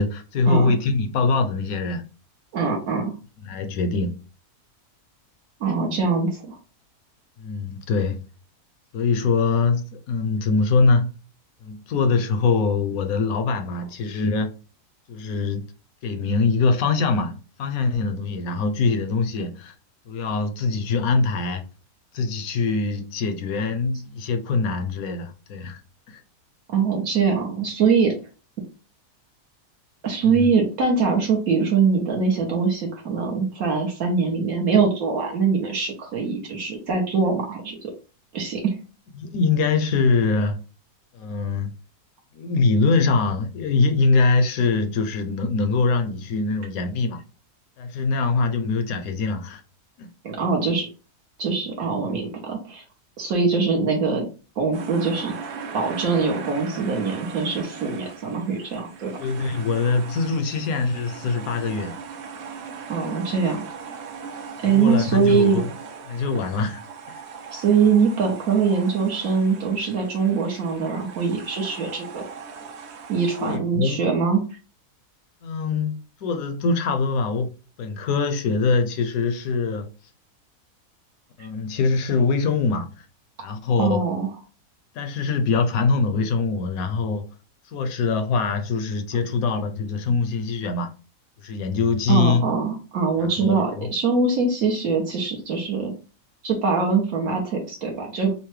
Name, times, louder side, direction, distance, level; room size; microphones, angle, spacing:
voice 1, 0.0-2.0 3.4-4.1 7.4-8.2 8.9-11.1 11.6-14.5 15.1-15.6 16.0-19.7 20.1-21.7 22.1-25.8 26.1-26.2 30.2-30.5 39.2-40.6 41.1-41.7 42.3-47.2 47.8-49.6 50.0-50.1 59.2-62.0 64.7-65.7 66.1-66.8 67.1-67.2 73.4-74.0 75.4-79.9 81.4-82.9 83.4-84.1 84.9-87.3 87.7-90.9 91.4-92.5 93.2-93.9, left 4 dB, 70° left, 1.0 m, -23 dB
voice 2, 2.5-3.1 5.6-6.6 26.7-28.2 30.0-37.8 38.3-38.7 50.2-50.9 51.4-52.8 53.2-54.3 54.6-55.3 55.7-59.2 62.9-63.6 64.6-65.6 67.5-72.3 73.1-74.4 83.8-84.3 92.1-95.9 96.4-98.3, right 5 dB, 70° right, 1.2 m, -22 dB
sound 1, 54.7-73.6, right 6 dB, 85° right, 1.2 m, -39 dB
5.5 x 2.1 x 3.1 m
omnidirectional pair, 1.6 m